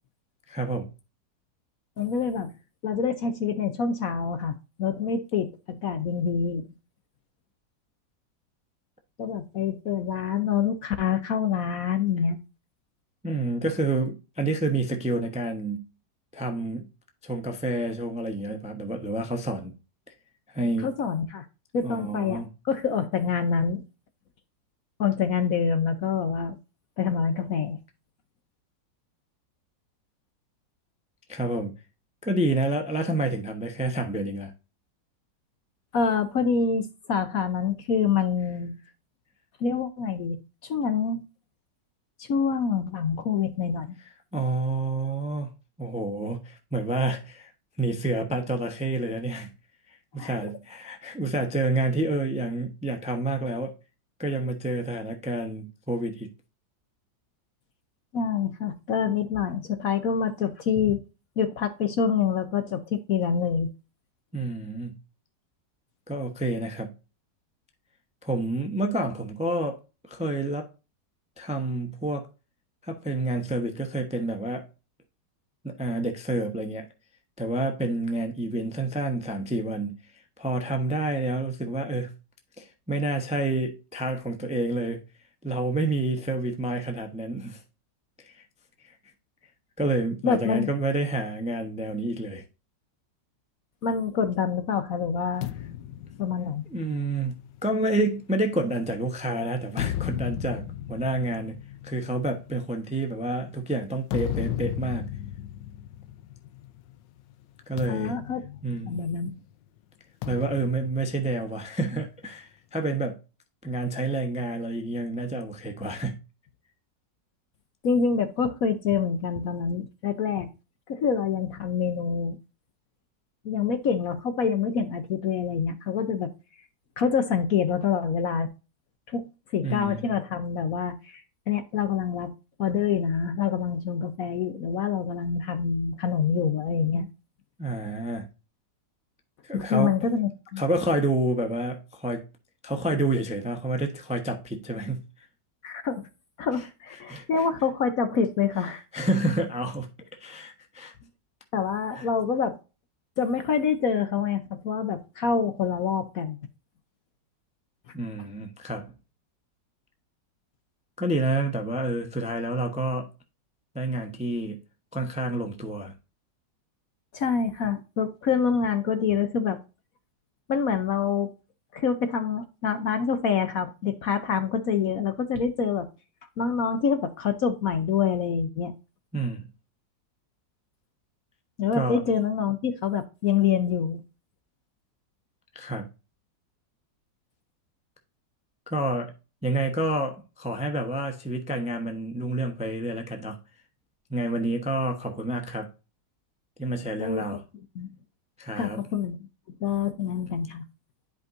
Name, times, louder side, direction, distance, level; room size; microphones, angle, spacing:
voice 1, 0.5-0.9 13.2-15.8 16.3-16.9 17.2-19.8 20.5-20.9 21.8-22.5 31.3-31.7 32.2-34.5 44.3-45.5 45.8-47.5 47.8-49.5 49.9-53.7 54.2-56.3 64.3-64.9 66.1-66.9 68.2-69.8 70.1-70.7 71.4-72.3 72.8-74.7 75.6-76.9 77.4-82.1 82.6-85.0 85.4-87.6 88.2-88.4 89.8-92.4 96.7-97.3 97.6-101.6 101.8-105.1 107.7-108.2 108.6-109.0 110.3-113.2 113.6-116.2 129.6-130.2 137.6-138.3 139.4-140.0 140.6-142.2 142.6-145.3 147.1-147.3 148.7-149.9 150.2-150.9 152.0-152.1 157.9-158.9 161.0-163.1 163.7-164.6 164.9-165.9 179.1-179.5 181.7-182.0 185.5-185.9 188.7-189.1 189.4-193.4 194.1-195.7 196.6-197.4 198.4-198.8, right 2 dB, 5° right, 0.5 m, -29 dB
voice 2, 2.0-2.5 2.8-6.7 9.2-12.4 20.8-21.4 21.7-23.8 25.0-26.6 27.0-27.8 35.9-38.7 39.6-40.4 40.6-41.2 42.2-44.0 50.2-50.5 58.1-61.0 61.4-63.7 90.2-90.7 93.8-95.5 96.2-96.6 107.9-108.4 108.8-109.4 117.8-120.5 120.9-122.4 123.4-126.3 127.0-128.5 129.1-132.3 132.6-137.1 139.5-140.6 145.6-146.1 146.4-148.8 151.5-152.6 153.2-156.4 167.1-169.6 170.5-171.3 171.7-175.9 176.4-178.7 181.6-184.0 197.0-197.4 197.8-197.9 198.6-199.1 199.6-200.6, left 6 dB, 60° left, 1.0 m, -26 dB
sound 1, 95.4-99.0 99.5-106.9 107.2-107.4 107.8-109.4 110.2-112.0, left 12 dB, 80° left, 1.3 m, -36 dB
10.5 x 5.2 x 2.6 m
omnidirectional pair, 2.0 m